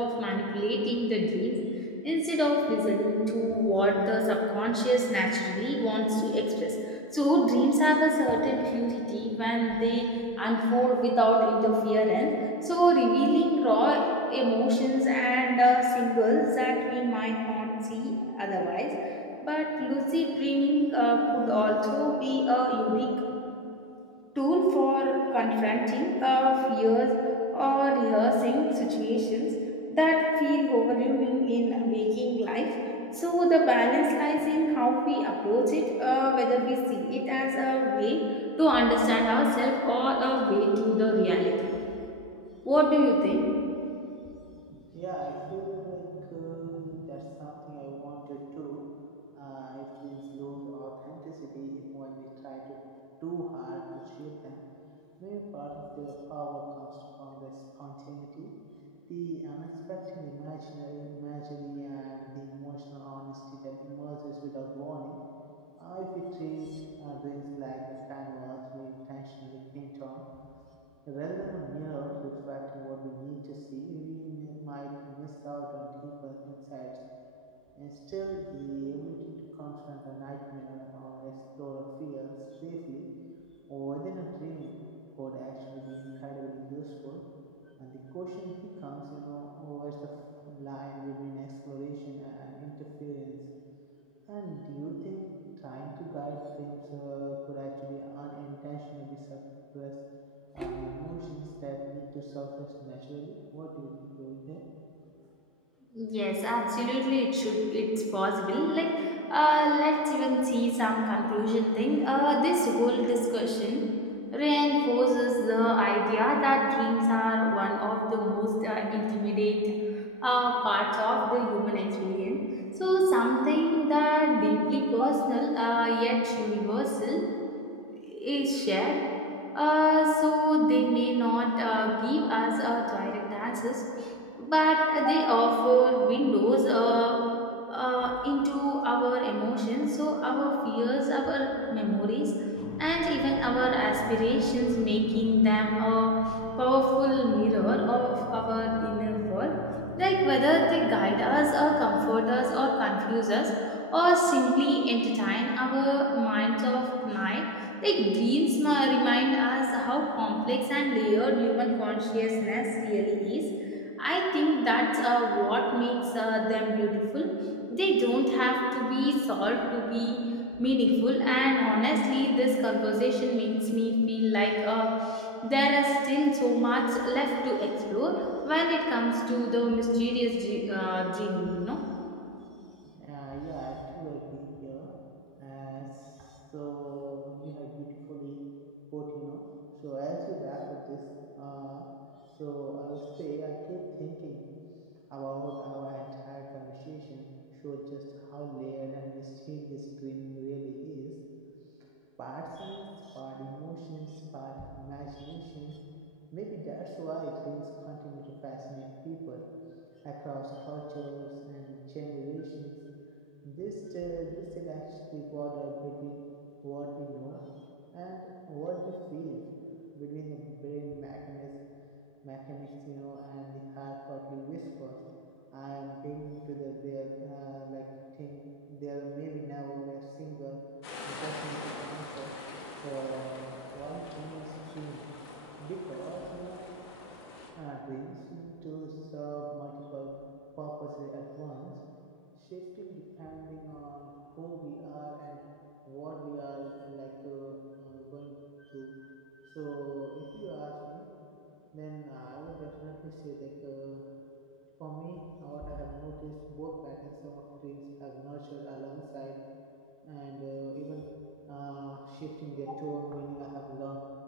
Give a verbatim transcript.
of manipulating the dreams instead of listening to what the subconscious naturally wants to express. So, dreams have a certain purity when they unfold without interference, so revealing raw emotions and uh, symbols that we might not see otherwise. But lucid dreaming uh, could also be a unique tool for confronting our fears or rehearsing situations that feel overwhelming in waking life. So, the balance lies in how we approach it, uh, whether we see it as a way to understand ourselves or a way to the reality. What do you think? Yeah, I feel like uh, that's something I wanted to. Uh, if dreams lose authenticity when we try to too hard to shape them, maybe part of their power comes from the spontaneity, the unexpected imaginary imagery, and the emotional honesty that emerges without warning. Uh, if we treat uh, dreams like a canvas we intentionally paint on, rather than a mirror reflecting what we need to see, we may, might miss out on deeper insights. And still, the ability to confront a nightmare or explore a fear safely within a dream could actually be incredibly useful. And the question becomes, you know, where's the f- line between exploration and interference? And do you think trying to guide dreams uh, could actually unintentionally suppress uh, emotions that need to surface naturally? What do you think over here? Yes, absolutely. It should. It's possible. Like, uh, let's even see some conclusion thing. Uh, this whole discussion reinforces the idea that dreams are one of the most uh, intimate uh, parts of the human experience. So, something that deeply personal uh, yet universal is shared. Uh, so they may not uh, give us uh, direct answers, but they offer windows uh, uh, into our emotions, so our fears, our memories, and even our aspirations, making them a powerful mirror of our inner world. Like whether they guide us or comfort us or confuse us or simply entertain our minds of night, like dreams ma- remind us how complex and layered human consciousness really is. I think that's uh, what makes uh, them beautiful. They don't have to be solved to be meaningful, and honestly, this conversation makes me feel like uh, there is still so much left to explore when it comes to the mysterious dre- uh, dreaming, you know. Uh, yeah, I too agree here. Uh, so you have beautifully put, you know. So as we wrap up this, uh, so I would say I keep thinking about our entire conversation showed just how layered and mysterious dreaming really is. Part science, part emotions, part imagination. Maybe that's why dreams continue to fascinate people across cultures and generations. This uh, this elects the border between what we know and what we feel, between the brain mechanism mechanics, you know, and the heart quietly whispers, "I am dreaming to the there, uh, like thing. There may be never be a single definitive answer for why humans dream, because you know uh, dreams seem to serve multiple purposes at once, shifting depending on who we are and what we are uh, like uh, uh, going through. So, if you ask me, then I would definitely say like uh, for me, uh, what I have noticed, both patterns of dreams have nurtured alongside and uh, even uh, shifting their tone, meaning I have learned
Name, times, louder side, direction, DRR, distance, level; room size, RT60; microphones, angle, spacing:
voice 1, 0.0-1.6 2.0-12.3 12.6-23.1 24.4-29.5 29.9-32.8 33.2-41.7 42.6-43.4 100.6-100.7 105.9-113.8 114.3-119.6 119.9-122.4 122.8-127.3 128.1-129.0 129.5-134.1 134.4-137.2 137.7-142.3 142.8-149.6 149.9-167.3 167.7-170.2 170.6-181.8, equal, ahead, -1 dB, 1.3 m, -26 dB
voice 2, 44.4-48.8 49.3-52.8 53.2-54.6 55.2-58.5 59.1-65.2 65.8-66.7 67.0-67.8 68.1-70.2 71.1-77.0 77.7-82.3 82.6-83.1 83.7-84.7 85.2-87.2 87.8-90.2 90.5-93.4 94.3-95.3 95.6-99.4 99.7-100.0 100.5-104.6 182.9-188.4 188.9-189.4 189.8-191.1 191.4-191.8 192.4-194.4 195.1-197.3 197.5-201.2 202.2-205.8 206.3-209.4 210.0-212.8 213.4-216.2 216.6-217.4 217.9-219.4 219.9-221.5 222.2-225.0 225.5-227.8 228.1-228.4 228.7-230.6 231.0-232.3 232.8-235.0 235.6-236.6 237.6-240.1 240.6-241.8 242.4-245.5 245.9-248.3 248.7-248.9 249.5-251.0 251.7-254.0 254.8-259.4 260.0-261.1 261.5-264.0, right 3 dB, 15° right, -1 dB, 1.0 m, -41 dB
sound 1, 142.5-152.1, left 3 dB, 85° left, 1.5 m, -40 dB
sound 2, 230.8-237.5, left 3 dB, 50° left, 2.7 m, -44 dB
21.5 x 12.5 x 4.3 m, 2.8 s
hypercardioid pair, 170°, 17 cm